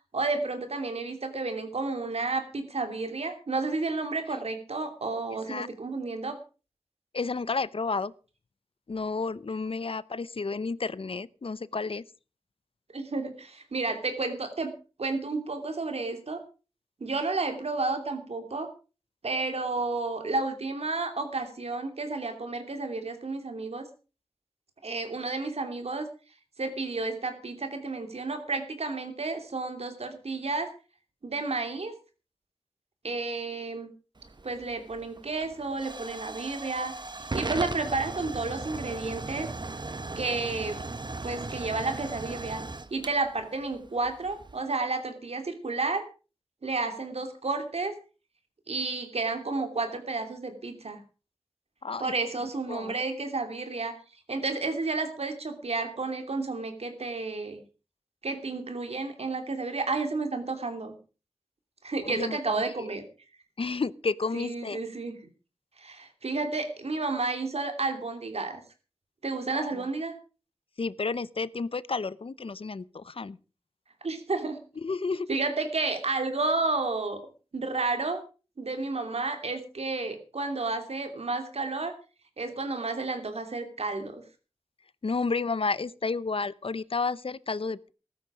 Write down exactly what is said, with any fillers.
O de pronto también he visto que venden como una pizza birria, no sé si es el nombre correcto o si me Esa, estoy confundiendo. esa nunca la he probado. No, no me ha aparecido en internet, no sé cuál es. Mira, te cuento, te cuento un poco sobre esto. Yo no la he probado tampoco, pero la última ocasión que salí a comer quesabirrias con mis amigos, eh, uno de mis amigos se pidió esta pizza que te menciono. Prácticamente son dos tortillas de maíz, eh, pues le ponen queso, le ponen la birria y pues la preparan con todos los ingredientes que pues que lleva la quesabirria y te la parten en cuatro, o sea, la tortilla circular le hacen dos cortes y quedan como cuatro pedazos de pizza. Por Ay, qué eso su rico. nombre de quesabirria. Entonces, esas ya las puedes chopear con el consomé que te que te incluyen en la quesabirria. Ay, ya se me está antojando. Y Oye, eso a que mí acabo de también. comer. ¿Qué Sí, comiste? sí, sí. Fíjate, mi mamá hizo al- albóndigas. ¿Te gustan las albóndigas? Sí, pero en este tiempo de calor como que no se me antojan. Fíjate que algo raro de mi mamá es que cuando hace más calor es cuando más se le antoja hacer caldos. No, hombre, mi mamá está igual. Ahorita va a ser caldo de pollo.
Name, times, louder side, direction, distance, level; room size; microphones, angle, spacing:
voice 1, 0.1-6.4 12.9-14.7 15.0-16.4 17.0-18.7 19.2-23.9 24.8-26.1 26.6-30.7 31.2-31.9 33.0-33.9 34.4-39.5 40.2-40.8 41.2-42.6 42.9-46.0 46.6-47.9 48.7-51.0 52.0-53.9 54.3-57.6 58.2-60.9 61.8-63.0 64.3-65.2 65.8-68.6 69.2-70.1 74.0-74.6 75.3-77.2 77.5-78.2 78.6-81.9 82.4-84.2, right 3 dB, 80° right, 2.9 m, -31 dB
voice 2, 7.1-8.1 8.9-12.0 51.8-52.1 52.7-52.9 62.1-62.5 63.6-64.8 69.5-69.7 70.8-73.4 74.8-75.3 85.0-87.9, left 4 dB, 60° left, 0.7 m, -31 dB
Hiss / Fire / Tick, 34.2-44.6, right 3 dB, 45° right, 1.0 m, -38 dB
15.0 x 13.5 x 5.0 m
wide cardioid pair, 50°, 10 cm